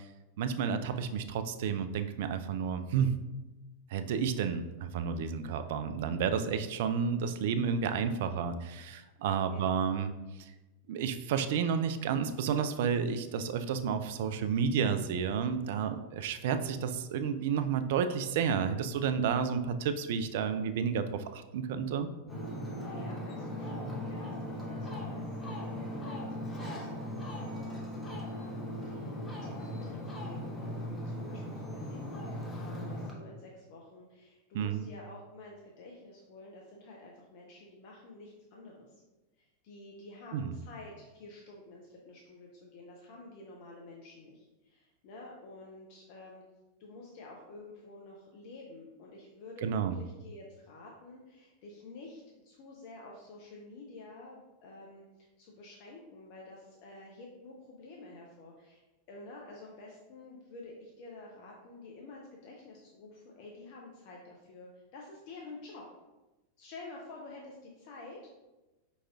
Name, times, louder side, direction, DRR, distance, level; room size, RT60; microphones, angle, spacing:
voice 1, 0.4-3.2 3.9-10.1 10.4-10.5 10.9-22.1 34.5-34.8 40.3-40.5 49.6-50.0, right 7 dB, 55° right, 10 dB, 0.3 m, -31 dB
voice 2, 9.4-9.8 22.7-38.9 39.4-46.4 46.8-58.8 59.1-65.9 66.6-68.3, left 2 dB, 45° left, -1 dB, 0.6 m, -50 dB
Ocean, 22.3-33.1, left 1 dB, 15° left, 1.0 m, -38 dB
4.7 x 4.1 x 2.3 m, 1.1 s
figure-of-eight pair, 90°, 0 cm